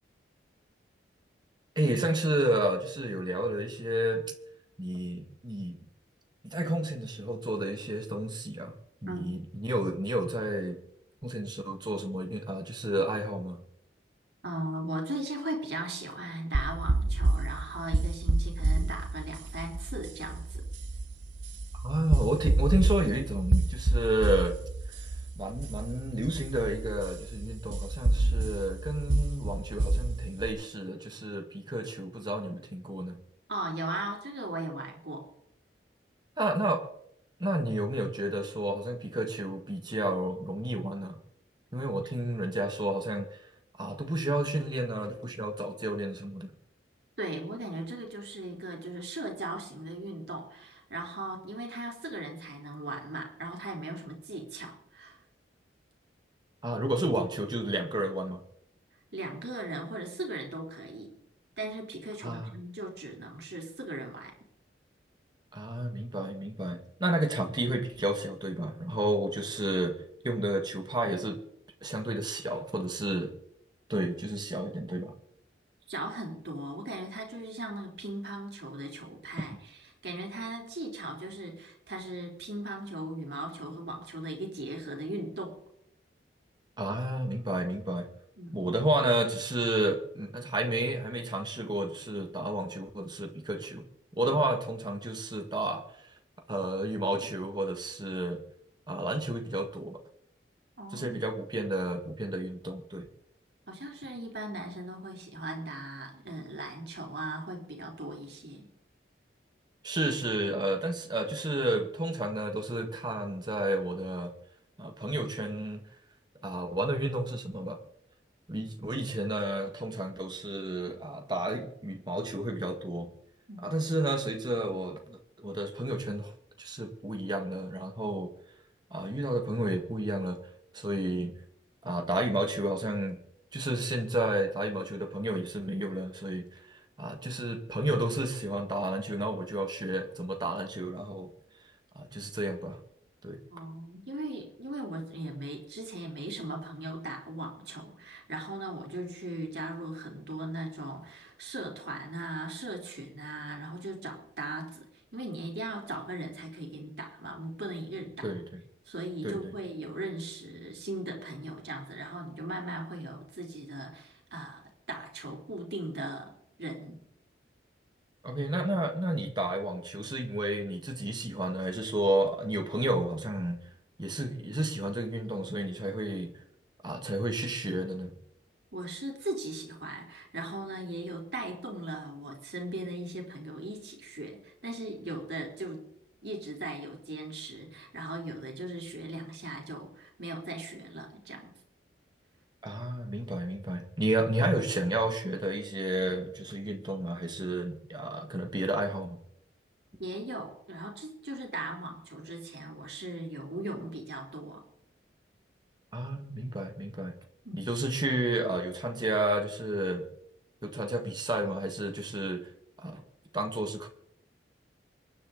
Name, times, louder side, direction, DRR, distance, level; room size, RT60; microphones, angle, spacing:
voice 1, 1.7-4.2 4.8-5.8 6.4-8.7 9.0-10.8 11.2-13.6 21.8-24.6 24.9-25.1 25.4-33.2 36.4-36.8 37.4-41.2 41.7-43.4 43.8-46.5 56.6-58.4 62.2-62.5 65.5-70.0 70.2-71.4 71.8-73.3 73.9-75.1 86.8-88.1 88.5-93.8 94.1-95.8 96.5-98.4 98.9-100.0 100.9-103.1 109.8-114.3 114.8-115.8 116.4-117.8 118.5-123.1 123.6-126.3 126.6-128.3 128.9-130.4 130.7-131.3 131.8-133.2 133.5-141.3 141.9-142.8 143.2-143.4 158.2-158.6 159.2-159.5 168.2-173.6 174.0-176.3 176.8-178.1 192.6-199.2 205.9-207.2 207.5-210.1 210.6-212.5 212.8-213.0 213.3-213.9, right 1 dB, 25° right, 5 dB, 1.7 m, -31 dB
voice 2, 9.1-9.4 14.4-20.7 33.5-35.3 47.2-55.2 59.1-61.1 61.6-64.3 75.9-85.6 88.4-88.6 94.2-94.4 100.8-101.2 103.7-108.7 123.5-123.8 143.5-158.3 158.9-166.3 166.6-167.0 178.7-185.8 186.2-191.6 200.0-204.6 207.4-207.7, right 1 dB, 65° right, 1 dB, 3.7 m, -38 dB
sound 1, 16.5-30.5, right 2 dB, 90° right, 0.9 m, -29 dB
24.0 x 10.5 x 3.9 m, 0.74 s
head